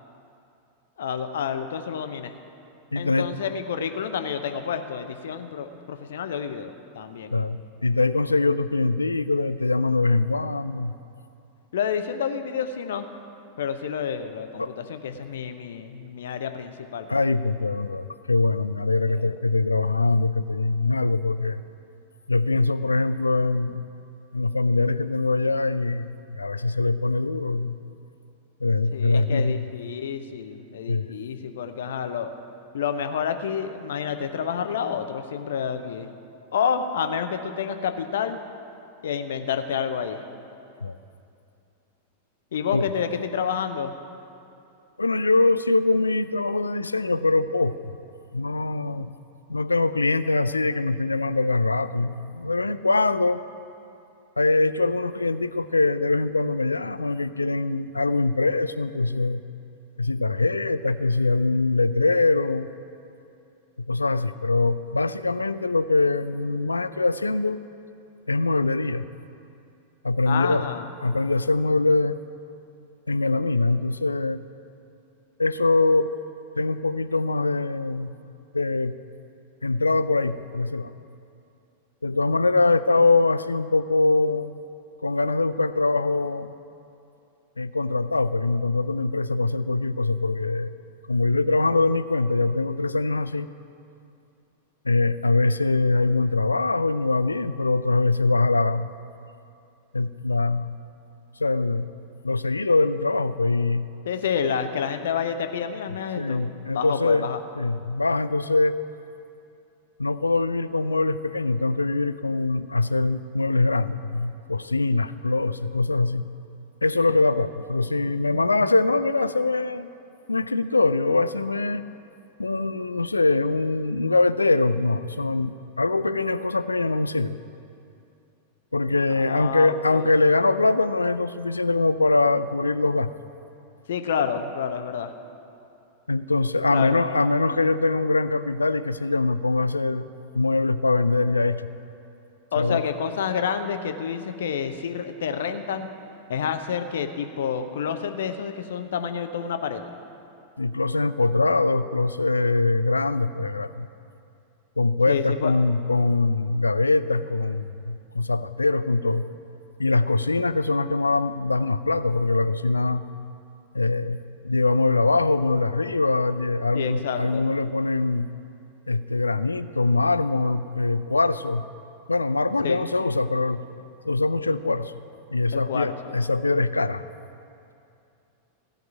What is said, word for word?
a, a todo eso lo dominé. Entonces mi currículum también yo tengo puesto, edición pro, profesional de audio y video, también. Claro. ¿Y te has conseguido tus clienticos? ¿Te llaman de vez en cuando? Lo de edición de audio y video sí no, pero sí lo de, lo de computación, que esa es mi, mi, mi área principal. Ay, pero qué bueno, me alegra que estés trabajando, que estés en algo, porque yo pienso, por ejemplo, en, en los familiares que tengo allá y a veces se les pone duro. Pero sí, es que es difícil, es difícil, porque ajá, lo... Lo mejor aquí, imagínate, es trabajarle a otro, siempre aquí. O a menos que tú tengas capital e inventarte algo ahí. ¿Y vos qué te, de qué estás trabajando? Bueno, yo sigo con mi trabajo de diseño, pero poco. No, no tengo clientes así de que me estén llamando tan rápido. De vez en cuando, he hecho algunos clienticos que de vez en cuando me llaman, que quieren algo impreso, que sea. Que si tarjetas, que si algún letrero, cosas así. Pero básicamente lo que más estoy haciendo es mueblería. Aprendí, ah. aprendí a hacer muebles en melamina. Entonces, eso tengo un poquito más de, de entrada por ahí. De todas maneras, he estado así un poco con ganas de buscar trabajo he contratado, pero no contrato una empresa para hacer cualquier cosa, porque como yo estoy trabajando de mi cuenta, ya tengo tres años así, eh, a veces hay buen trabajo y me va bien, pero otras veces baja la, el, la o sea, el, lo seguido del trabajo. Pues, y, sí, sí, la, que la gente vaya y te pida, mira, mira esto, bajo pues baja. Eh, baja, entonces no puedo vivir con muebles pequeños, tengo que vivir con hacer muebles grandes, cocinas, closets, cosas así. Eso es lo que da poco. Pero si me mandan a hacer, no, mira, hacerme un escritorio o hacerme un, no sé, un, un gavetero, no, son algo pequeño, cosas pequeñas no me sirven. Porque ah, aunque, aunque le gano plata, no es lo suficiente como para cubrir los gastos. Sí, claro, claro, es verdad. Entonces, claro. a, menos, a menos que yo tenga un gran capital y que si yo me ponga a hacer muebles para vender ya hechos. O sea, que cosas grandes que tú dices que sí te rentan, es hacer que tipo closet de esos que son tamaño de toda una pared. Y closet empotrados, closet grandes, con puertas, sí, sí, con, con gavetas, con, con zapateros, con todo. Y las cocinas que son las que más dan más plata, porque la cocina eh, lleva mueble abajo, mueble arriba, lleva, sí, exacto. Uno le ponen este, granito, mármol, eh, cuarzo. Bueno, mármol sí. no se usa, pero se usa mucho el cuarzo. Y esa, piedra, esa piedra es cara.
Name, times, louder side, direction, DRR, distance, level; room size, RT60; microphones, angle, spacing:
voice 1, 1.0-2.3 3.0-7.3 11.7-13.1 13.6-17.1 28.9-32.3 32.7-36.1 36.5-38.4 39.0-40.2 42.5-43.9 70.3-70.9 82.3-82.8 104.0-107.4 129.2-130.1 133.9-135.1 136.7-137.0 142.5-145.9 146.3-149.8 155.1-155.6 166.7-167.5 172.6-172.8 175.5-176.1, left 7 dB, 60° left, 8 dB, 0.7 m, -29 dB
voice 2, 2.9-3.3 7.3-10.9 14.6-14.7 17.1-21.6 22.3-23.8 24.3-27.8 28.6-29.6 30.9-31.1 40.8-41.0 42.7-42.8 45.0-47.8 48.3-49.1 49.5-53.4 54.4-59.4 60.0-62.7 63.9-67.6 68.3-69.1 70.0-70.6 71.0-72.2 73.1-74.5 75.4-76.1 76.6-78.1 78.5-78.9 79.6-80.9 82.0-84.6 85.0-86.5 87.6-90.7 91.1-93.5 94.9-98.9 99.9-100.7 101.4-101.9 102.2-103.9 106.2-107.3 107.6-108.8 110.0-116.3 116.8-119.9 120.3-121.8 122.4-127.4 128.7-133.1 136.1-140.0 140.3-141.7 142.6-142.8 150.6-153.9 154.8-159.3 159.8-163.0 163.7-164.2 164.4-168.3 168.9-171.6 172.1-173.6 174.0-174.9 175.3-177.0, left 3 dB, 80° left, 14 dB, 0.3 m, -23 dB
15.5 x 5.3 x 8.9 m, 2.6 s
figure-of-eight pair, 90°, 0 cm